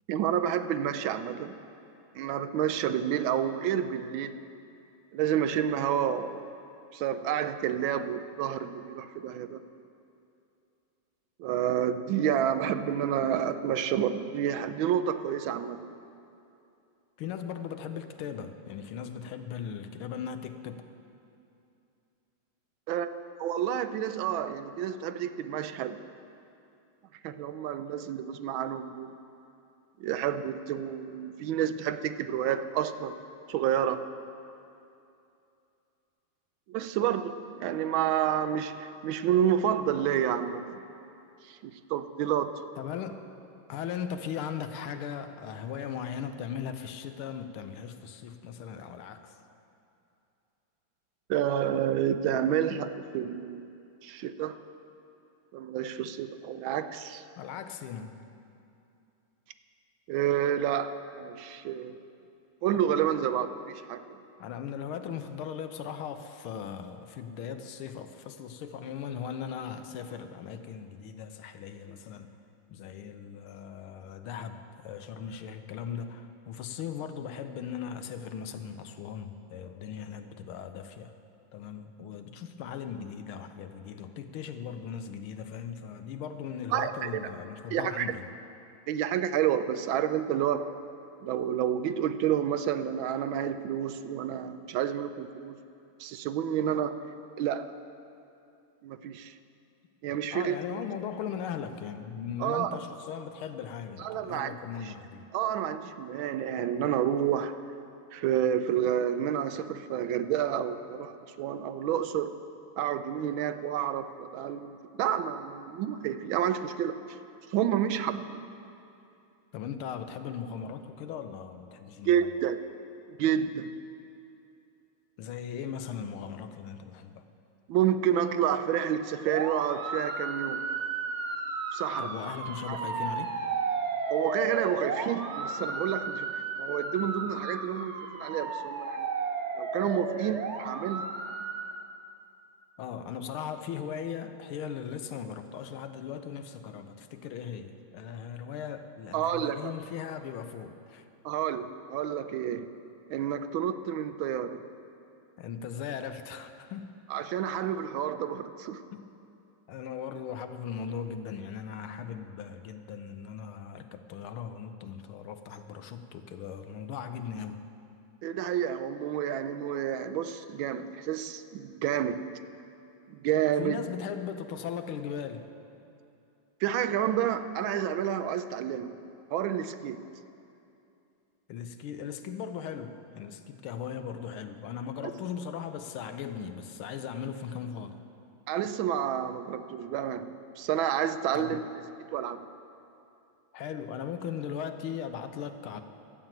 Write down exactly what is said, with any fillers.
هو أنا باحب المشي عامةً، أنا باتمشى بالليل أو غير بالليل، لازم أشم هوا بسبب قعدة اللاب والضهر اللي بيروح في داهية ده، فدي باحب إن أنا أتمشى برضه، دي ح دي نقطة كويسة عامةً. في ناس برضو بتحب الكتابة، يعني في ناس بتحب الكتابة إنها تكتب. آآ والله في ناس آه، يعني في ناس بتحب تكتب مشهد، اللي هم الناس اللي باسمع عنهم دول، يحبّوا يكتبوا في ناس بتحب تكتب روايات أصلًا صغيّرة. بس برضه يعني ما مش مش من المفضل ليّا عامةً، مش مش تفضيلات. طب هل هل أنت في عندك حاجة آه، هواية معينة بتعملها في الشتاء ما بتعملهاش في الصيف مثلا أو العكس؟ آآ تعملها في الشتا، ما تعملهاش في الصيف أو العكس. على العكس يعني. آآ لأ، مش كُلّه غالبًا زي بعضه، ما فيش حاجة. أنا من الهوايات المفضلة ليا بصراحة في في بدايات الصيف أو في فصل الصيف عموما هو إن أنا أسافر أماكن جديدة ساحلية مثلا زي ال- آه، دهب، آه، شرم الشيخ، الكلام ده. وفي الصيف برضو بحب إن أنا أسافر مثلا أسوان، آه، الدنيا هناك بتبقى دافية تمام، وبتشوف معالم جديدة وحاجات جديدة وبتكتشف برضو ناس جديدة، فاهم؟ فدي برضو من الهوايات هي المفضلة حاجة حلوة، عندي. هي حاجة حلوة، بس عارف أنت اللي هو لو لو جيت قُلت لهم مثلًا أنا أنا معايا الفلوس وأنا مش عايز منكم فلوس، بس سيبوني إن أنا لأ، ما فيش. هي مش اه، فكرة يعني هو فلوس. الموضوع كله من اهلك يعني، انما انت آه، شخصيا بتحب الحاجه، أنا لكن ما اهلك هم اللي عنديش واخدين. آه، أنا ما عنديش مانع إن أنا أروح في في الغ إن أنا أسافر في الغردقة أو أروح أسوان أو الأقصر، أقعد يومين هناك وأعرف وأتعلم. لأ، ما ما هم خايفين، أنا ما عنديش مشكلة، بس هم مش حابين. طب انت بتحب المغامرات وكده ولا ما بتحبش المغامرات؟ جدًا، جدًا. زي ايه مثلا المغامرات اللي انت بتحبها؟ ممكن أطلع في رحلة سفاري وأقعد فيها كام يوم في طب صحرا. واهلك مش هيبقوا خايفين عليك؟ هو كده، كده هيبقوا خايفين، بس أنا باقول لك مش ما هو دي من ضمن الحاجات اللي هم مش خايفين عليها، بس هم يعني لو كانوا موافقين هاعملها. اه، انا بصراحه في هوايه هي اللي لسه ما جربتهاش لحد دلوقتي ونفسي اجربها، تفتكر ايه هي؟ آه، هوايه هاقول لك الادرينالين فيها بيبقى فوق. هاقول لك هاقول لك إيه، إنك تنط من طيارة. انت ازاي عرفت؟ عشان أنا حابب الحوار ده برضه. انا برضه حابب الموضوع جدا، يعني انا حابب جدا ان انا اركب طياره وانط من الطياره وافتح الباراشوت وكده، الموضوع عاجبني قوي. دي حقيقة، هو مو يعني مو يعني بص جامد، إحساس جامد، في ناس جامد. بتحب تتسلق الجبال. في حاجة كمان بقى أنا عايز أعملها وعايز أتعلمها، حوار السكيت. السكيت السكيت برضه حلو، يعني السكيت كهواية برضه حلو، انا ما بس جربتوش بصراحة بس عاجبني، بس عايز اعمله في مكان فاضي. أنا لسه ما ما جربتوش بأمانة، بس أنا عايز أتعلم طب السكيت وألعبه. حلو، انا ممكن دلوقتي ابعت لك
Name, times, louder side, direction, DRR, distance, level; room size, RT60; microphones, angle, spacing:
voice 1, 0.1-1.5 2.1-4.4 5.1-6.5 6.9-9.6 11.4-15.9 22.9-23.1 23.4-26.0 27.2-29.1 30.0-33.2 33.5-34.0 36.7-40.8 41.5-42.5 51.3-53.7 54.0-54.5 55.5-57.2 60.1-62.0 62.6-64.0 86.7-87.2 87.7-88.1 88.9-90.7 91.2-95.6 96.0-97.0 97.4-97.7 98.8-99.3 100.0-100.5 102.4-102.7 104.0-104.6 105.3-107.5 108.1-112.4 112.8-114.7 115.0-117.0 117.5-118.4 122.0-122.6 123.2-123.7 127.7-130.6 131.7-132.1 132.7-132.8 134.1-136.3 136.6-139.1 139.6-141.0 149.1-149.7 151.2-152.7 153.1-154.6 157.1-158.8 168.2-172.2 173.1-173.8 176.6-179.0 179.3-180.0 188.5-191.6 192.1-192.5, right 10 dB, 75° right, 11 dB, 1.3 m, -29 dB
voice 2, 17.2-20.8 42.8-43.3 43.7-49.4 57.4-58.2 64.4-72.3 72.7-81.1 81.5-88.3 100.3-105.2 119.5-122.4 125.2-127.2 132.0-133.4 142.8-151.1 155.4-157.0 158.9-159.1 159.7-167.6 173.6-175.5 181.5-188.0 191.3-191.7 193.5-195.8, left 8 dB, 90° left, 9 dB, 1.6 m, -38 dB
sound 1, 129.3-141.7, right 4 dB, 60° right, 0.7 m, -34 dB
12.5 x 7.3 x 9.0 m, 2.7 s
omnidirectional pair, 2.3 m